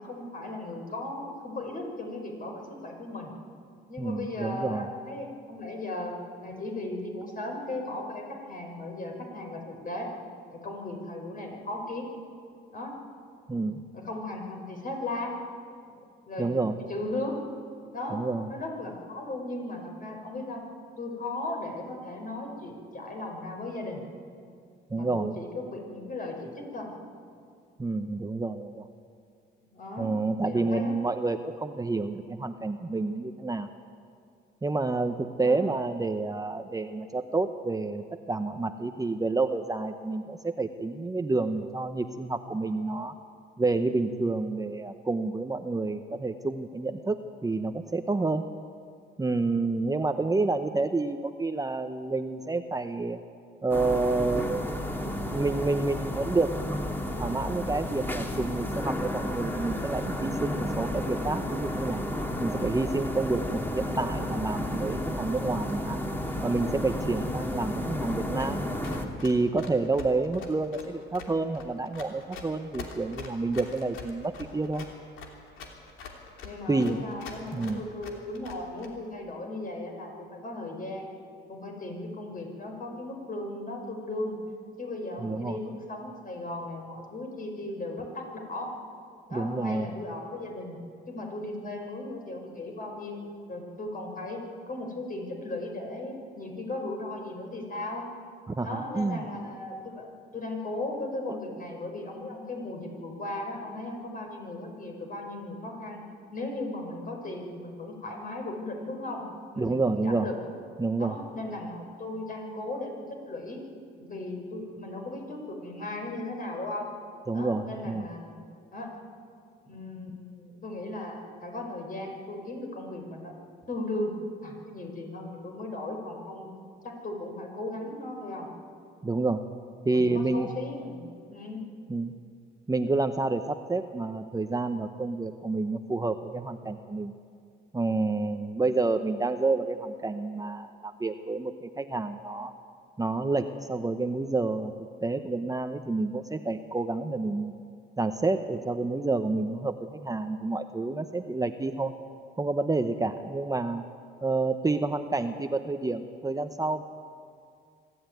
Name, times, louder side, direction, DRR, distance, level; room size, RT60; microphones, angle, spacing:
voice 1, 0.0-3.3 3.9-6.1 6.4-10.1 10.5-12.1 12.7-12.9 13.9-15.3 16.3-17.4 17.9-18.2 18.5-20.6 21.0-24.0 24.9-26.9 29.6-30.1 30.4-30.9 35.4-35.6 50.3-50.6 76.4-81.1 81.5-84.4 84.8-88.7 89.3-90.8 91.1-93.2 93.5-94.4 94.7-98.0 98.6-100.1 100.3-106.0 106.3-109.2 109.5-110.4 111.0-113.6 114.0-116.9 117.3-118.9 119.6-123.3 123.7-124.1 124.4-126.5 126.8-128.5 129.9-131.6, left 2 dB, 45° left, 2 dB, 5.6 m, -37 dB
voice 2, 4.0-4.9 13.5-13.8 16.4-16.8 18.1-18.5 24.9-25.3 27.8-28.8 30.0-33.7 34.6-43.1 43.6-48.4 49.2-53.2 53.6-54.7 55.3-56.5 57.2-62.0 62.4-66.0 66.4-68.6 69.2-74.9 76.7-77.0 77.5-77.8 85.2-85.6 89.3-89.9 98.6-99.2 101.3-101.4 109.6-110.3 110.8-111.2 117.3-118.1 129.0-129.4 129.8-130.5 131.9-132.2 132.7-137.1 137.7-142.5 143.0-144.7 145.0-147.5 148.0-151.9 152.4-153.8 154.2-156.8, right 3 dB, 20° right, 8 dB, 0.9 m, -29 dB
sound 1, 53.7-69.0, left 1 dB, 10° left, 2.5 m, -32 dB
Run, 68.8-78.9, left 5 dB, 85° left, 3.0 m, -43 dB
25.0 x 12.5 x 9.3 m, 2.2 s
cardioid pair, 90°, 20 cm